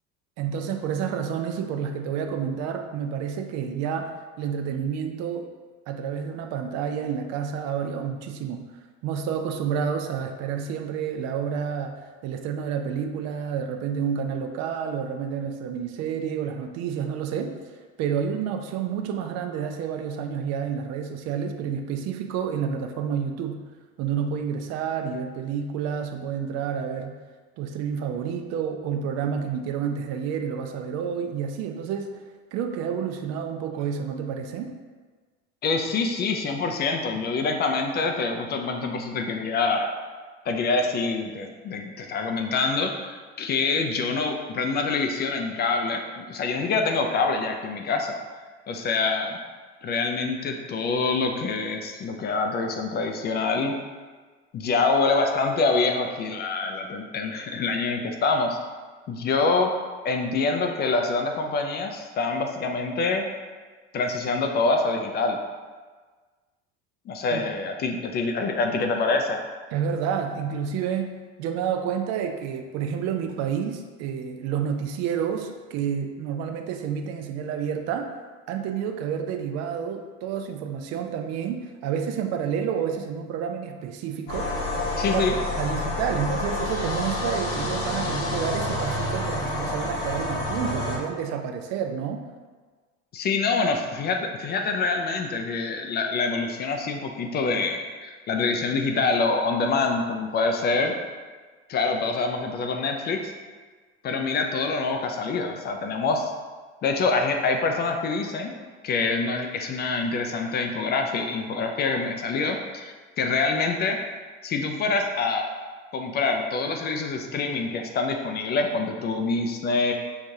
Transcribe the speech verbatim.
Entonces, por esas razones y por las que te voy a comentar, me parece que ya el entretenimiento a través de una pantalla en la casa ha variado muchísimo. Hemos estado acostumbrados a esperar siempre la hora del estreno de la película, de repente en un canal local, o de repente en nuestra miniserie, o las noticias, no lo sé. Pero hay una opción mucho más grande de hace varios años ya en las redes sociales, pero en específico en la plataforma YouTube, donde uno puede ingresar y ver películas, o puede entrar a ver tu streaming favorito o el programa que emitieron antes de ayer y lo vas a ver hoy y así. Entonces, creo que ha evolucionado un poco eso, ¿no te parece? Eh, sí, sí, cien por ciento. Yo directamente, te, justamente por eso te quería, te quería decir, te, te- te estaba comentando que yo no prendo una televisión en cable. O sea, yo ni siquiera tengo cable ya aquí en mi casa. O sea, realmente todo lo que es lo que era la televisión tradicional ya huele bastante a viejo aquí en, la- en la- en el año en el que estamos. Yo entiendo que las grandes compañías están básicamente transicionando todas a digital. No sé, ¿a ti, a ti, a ti- a ti qué te parece? Es verdad, inclusive yo me he dado cuenta de que, por ejemplo, en mi país, eh, los noticieros que normalmente se emiten en señal abierta han tenido que haber derivado toda su información también, a veces en paralelo o a veces en un programa en específico, Sí, sí. a, a digital. Entonces eso demuestra de que ellos van a tener que dar ese pasito porque si no se van a quedar en el punto, podrían desaparecer, ¿no? Sí, no, bueno, fíjate, fíjate realmente que la, la evolución así un poquito de la televisión digital o on demand, como puede ser, claro, todos sabemos que empezó con Netflix, pero mira todo lo nuevo que ha salido. O sea, tenemos, de hecho, hay, hay personas que dicen que no- es una interesante infografía, infografía que me salió, que realmente si tú fueras a comprar todos los servicios de streaming que están disponibles, ponte tu Disney,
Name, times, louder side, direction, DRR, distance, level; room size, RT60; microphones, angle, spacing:
voice 1, 0.4-5.5 5.9-8.7 9.0-17.6 18.0-23.6 24.0-27.2 27.6-32.1 32.5-34.7 67.3-67.4 69.7-78.1 78.5-84.7 85.1-92.2, right 7 dB, 60° right, 5 dB, 0.4 m, -29 dB
voice 2, 35.6-39.9 40.5-48.1 48.7-49.4 49.8-53.7 54.5-58.6 59.1-59.7 60.0-63.2 63.9-65.4 67.1-69.4 85.0-85.4 93.1-100.9 101.7-103.3 104.0-106.3 106.8-108.5 108.8-114.0 114.4-115.4 115.9-119.9, left 4 dB, 35° left, 4 dB, 0.4 m, -25 dB
sound 1, 84.3-91.0, left 2 dB, 75° left, 1.0 m, -28 dB
4.6 x 2.3 x 2.7 m, 1.4 s
supercardioid pair, 105°, 30 cm